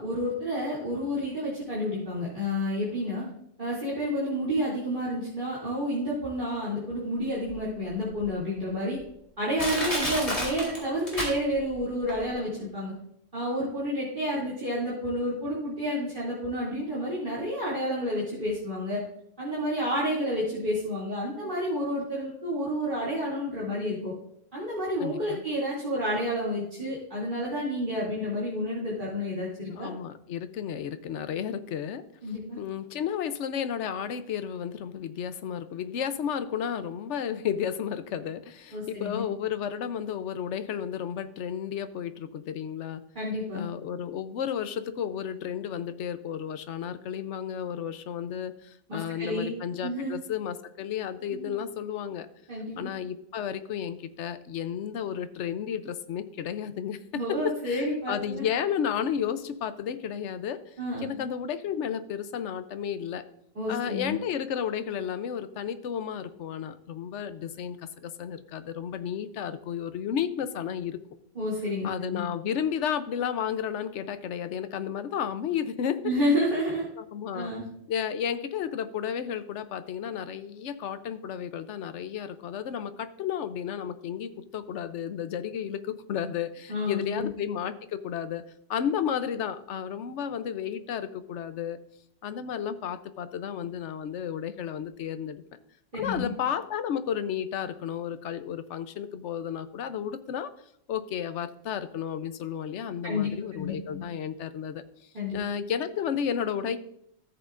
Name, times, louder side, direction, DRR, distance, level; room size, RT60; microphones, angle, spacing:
voice 1, 0.0-3.3 3.6-9.0 9.4-12.9 13.3-19.0 19.4-24.1 24.5-29.9 32.2-32.6 38.7-39.2 43.1-43.7 48.9-49.5 49.8-50.2 51.3-51.5 52.5-52.9 57.1-58.5 60.8-61.1 63.5-64.2 71.3-72.3 76.0-76.8 77.3-77.6 86.7-87.3 95.9-96.3 103.0-104.0 105.1-105.4, equal, 40° right, -8 dB, 2.8 m, -30 dB
Crushing, 7.5-7.6 8.2-8.3 9.0-9.1 9.6-11.8 12.1-12.2, equal, 30° left, 3.2 m, -30 dB
voice 2, 25.0-25.4 29.7-32.0 32.6-43.0 43.5-52.3 52.8-60.6 61.0-63.2 63.7-71.0 71.8-76.0 77.0-77.5 77.9-88.4 88.7-91.8 92.2-95.4 95.9-100.5 100.9-104.8 105.3-106.8, left 8 dB, 75° left, 11 dB, 1.0 m, -32 dB
14.0 x 8.0 x 2.5 m, 0.74 s
omnidirectional pair, 1.2 m